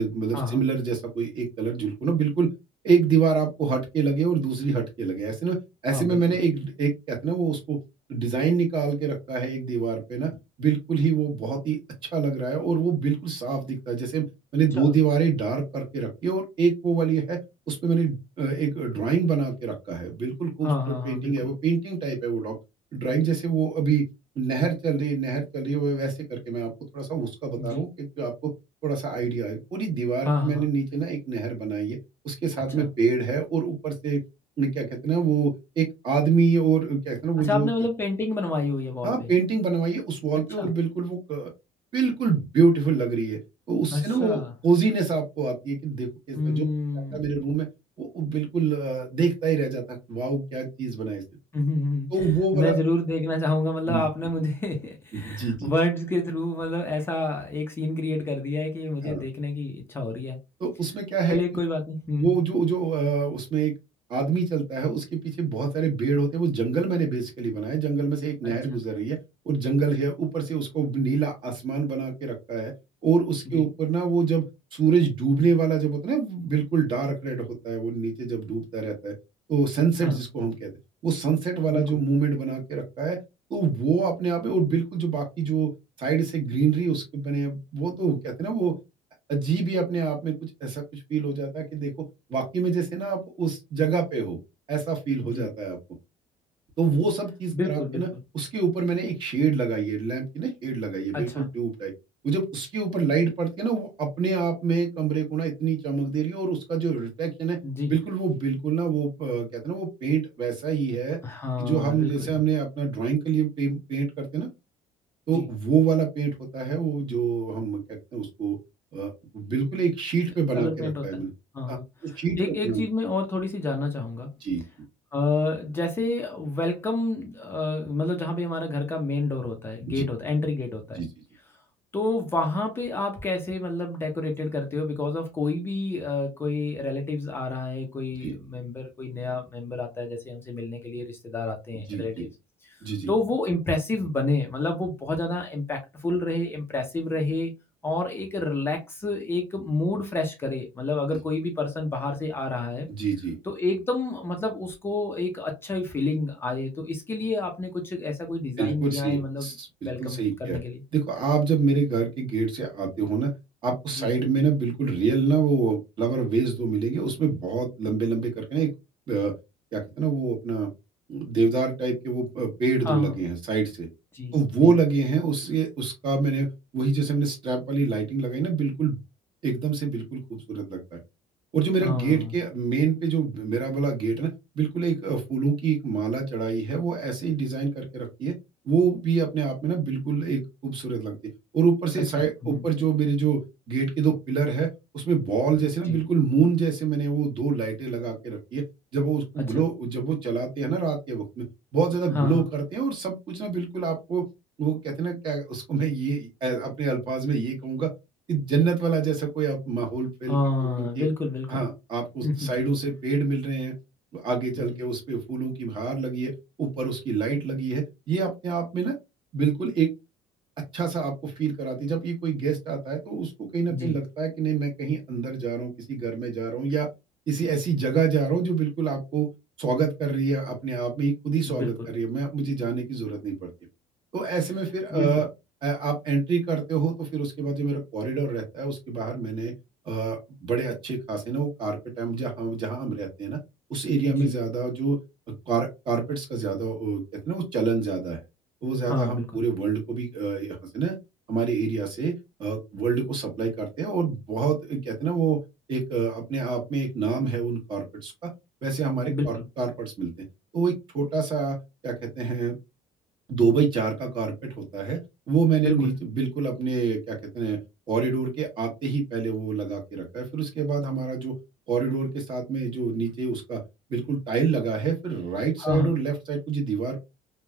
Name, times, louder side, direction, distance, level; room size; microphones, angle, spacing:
voice 1, 0.0-2.5 2.8-5.6 5.8-7.8 8.1-10.3 10.6-11.8 12.1-14.2 14.5-17.4 17.7-22.5 22.9-24.1 24.3-28.5 28.8-32.0 32.2-34.2 34.6-37.7 39.0-41.5 41.9-43.4 43.7-46.6 47.1-47.7 48.0-51.2 52.1-52.8 53.9-54.1 55.2-55.7 59.0-59.2 60.6-61.4 62.2-63.7 64.1-69.2 69.4-72.7 73.0-74.4 74.7-79.1 79.5-80.7 81.0-83.2 83.5-85.7 86.0-88.7 89.3-91.9 92.3-94.4 94.7-95.8 96.8-98.1 98.3-101.9 102.2-107.6 107.9-111.2 111.6-114.5 115.3-118.6 118.9-121.3 121.7-121.8 122.0-122.8 124.4-124.6 129.9-130.0 131.0-131.1 138.2-138.3 141.7-142.3 142.8-143.1 152.9-153.4 158.6-160.6 160.9-163.3 163.6-168.7 169.1-169.3 169.7-170.7 171.1-173.9 174.3-176.5 176.7-179.0 179.4-181.0 181.5-184.3 184.5-188.3 188.6-191.2 191.5-193.4 193.7-194.7 194.9-198.6 198.9-201.4 201.7-204.2 204.6-207.9 208.3-211.0 211.5-213.7 214.1-216.3 216.6-218.9 219.3-219.9 220.7-226.9 227.3-229.3 229.6-233.5 234.1-235.3 235.6-239.5 239.8-243.4 243.7-245.0 245.5-248.2 248.6-251.0 251.3-252.1 252.4-255.4 255.7-258.3 258.6-260.1 260.5-261.6 261.8-262.5 263.3-265.0 265.3-267.6 267.9-271.3 271.7-273.6 273.9-277.0, right 5 dB, 40° right, 1.1 m, -26 dB
voice 2, 20.6-21.5 27.6-27.8 30.2-30.6 32.8-32.9 37.4-39.3 40.3-40.7 43.9-44.5 46.4-47.2 51.5-52.1 52.5-60.4 61.3-62.3 68.4-68.8 73.5-73.7 80.0-80.2 81.7-82.0 95.2-95.5 97.5-98.1 101.1-101.5 107.6-108.0 111.2-112.3 115.3-115.5 120.5-121.1 121.5-124.3 125.1-131.0 131.9-142.3 142.6-142.7 143.1-147.5 147.8-152.9 153.4-159.5 159.8-160.8 164.0-164.1 172.8-173.1 174.1-174.7 181.8-182.3 192.1-192.6 195.8-196.0 199.4-199.6 202.1-202.5 210.3-211.6 212.2-212.6 214.6-214.8 223.7-224.0 231.5-231.7 234.9-235.2 244.1-244.3 248.9-249.2 259.1-259.5 265.6-265.9 275.6-275.9, left 2 dB, 20° left, 0.6 m, -28 dB
3.2 x 2.2 x 2.2 m
cardioid pair, 140°, 12 cm